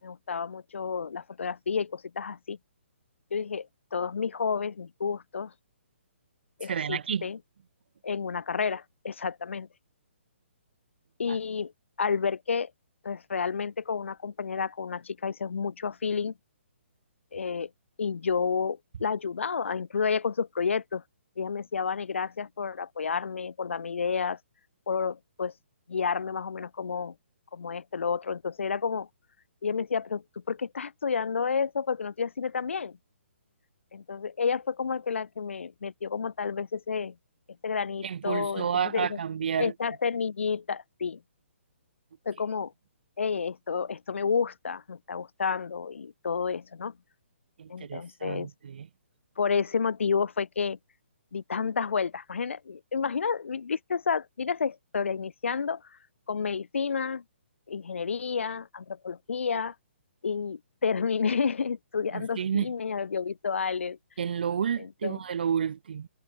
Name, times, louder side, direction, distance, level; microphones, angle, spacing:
voice 1, 0.0-2.6 3.3-5.5 6.6-7.4 8.0-9.7 11.2-11.7 12.0-12.7 13.0-16.3 17.3-17.7 18.0-21.0 21.4-24.4 24.9-25.5 25.9-27.1 27.5-29.1 29.6-33.0 33.9-37.2 37.6-39.2 39.6-41.2 42.3-42.7 43.2-46.9 47.7-48.5 49.4-50.8 51.3-55.8 56.3-57.2 57.7-59.7 60.2-64.0 64.8-65.2, left 5 dB, 65° left, 5.8 m, -30 dB
voice 2, 6.6-7.3 11.3-11.4 38.0-39.7 47.6-48.9 62.1-62.7 64.2-66.1, right 7 dB, 45° right, 1.9 m, -30 dB
hypercardioid pair, 175°, 7 cm